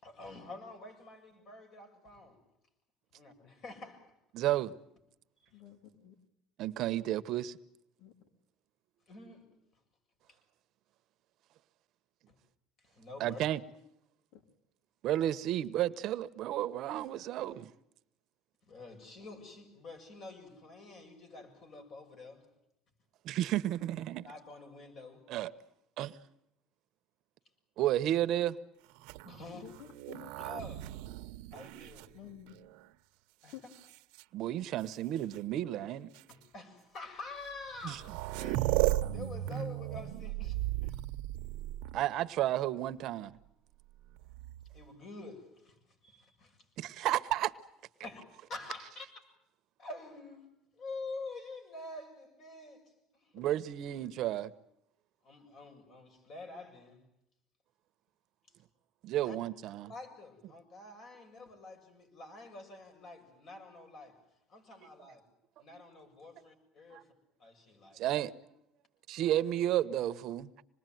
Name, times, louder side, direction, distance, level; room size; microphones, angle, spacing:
voice 1, 0.0-2.4 3.1-4.0 9.1-9.4 12.3-12.4 12.9-13.4 18.7-22.5 24.2-25.2 29.2-29.7 30.4-30.9 31.5-32.0 33.4-33.5 36.3-38.1 38.4-41.0 44.7-45.8 46.0-46.6 48.0-48.2 48.5-49.1 49.8-50.4 50.8-52.8 53.2-53.3 55.2-57.0 59.2-59.4 59.9-64.1 64.5-65.2 65.6-67.1 67.4-68.0, left 3 dB, 40° left, 7.1 m, -47 dB
voice 2, 4.3-4.7 6.6-7.6 13.2-13.6 15.0-17.7 23.2-24.3 25.3-25.5 26.0-26.2 27.8-28.6 34.3-36.1 37.8-38.0 41.9-43.4 46.8-47.5 53.3-54.5 59.0-59.9 66.9-67.0 68.0-68.3 69.1-70.6, right 13 dB, 50° right, 1.0 m, -32 dB
voice 3, 5.5-6.2 8.0-8.1 14.3-14.4 29.5-30.3 32.1-32.5 33.5-33.6, left 11 dB, 70° left, 3.4 m, -50 dB
sound 1, 29.0-32.8 33.5-34.2 35.3-35.4 36.1-36.3 37.5-37.6 37.7-42.2 44.1-44.8, right 16 dB, 80° right, 1.0 m, -36 dB
26.0 x 21.0 x 9.3 m
cardioid pair, 145°, 0 cm